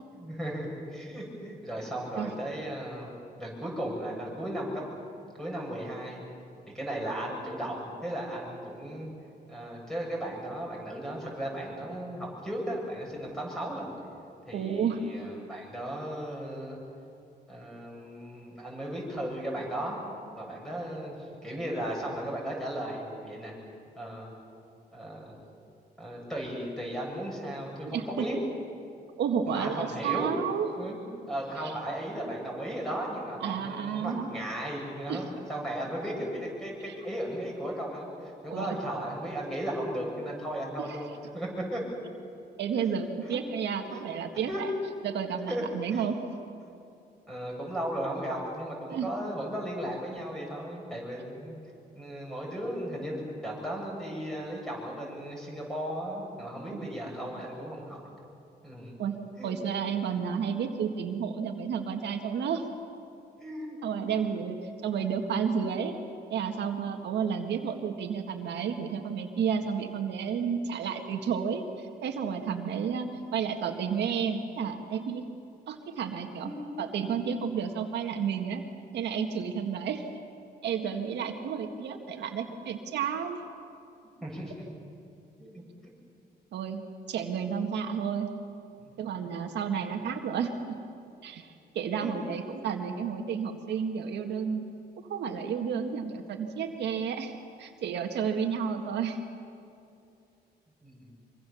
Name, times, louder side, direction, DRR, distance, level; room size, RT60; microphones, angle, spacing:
voice 1, 0.1-3.1 3.4-4.8 5.4-6.2 6.7-9.1 9.5-13.9 14.5-16.8 17.5-20.0 20.4-23.5 24.0-24.3 24.9-25.3 26.0-28.4 29.5-30.3 30.8-41.1 41.3-41.8 43.3-43.4 43.7-44.0 44.5-44.6 45.5-45.6 45.9-46.0 47.3-51.6 51.9-58.1 58.6-59.0 59.4-59.5 63.4-63.9 76.3-76.7 84.2-84.6 85.4-85.9 88.8-88.9 92.0-92.1 100.8-101.1, right 1 dB, 5° left, -2 dB, 7.2 m, -36 dB
voice 2, 14.5-15.0 27.8-28.3 29.2-30.7 31.6-31.7 33.4-34.3 35.1-35.4 38.5-38.8 40.8-40.9 42.6-44.7 45.0-46.2 48.9-49.1 56.7-56.9 59.0-62.6 63.8-64.6 64.8-65.9 66.3-75.3 75.7-76.5 76.8-78.6 78.9-80.0 80.6-83.5 86.5-88.3 89.0-90.5 91.2-94.6 95.1-97.3 97.6-99.2, right 7 dB, 80° right, 3 dB, 1.8 m, -31 dB
24.5 x 24.5 x 7.0 m, 2.6 s
cardioid pair, 130°, 17 cm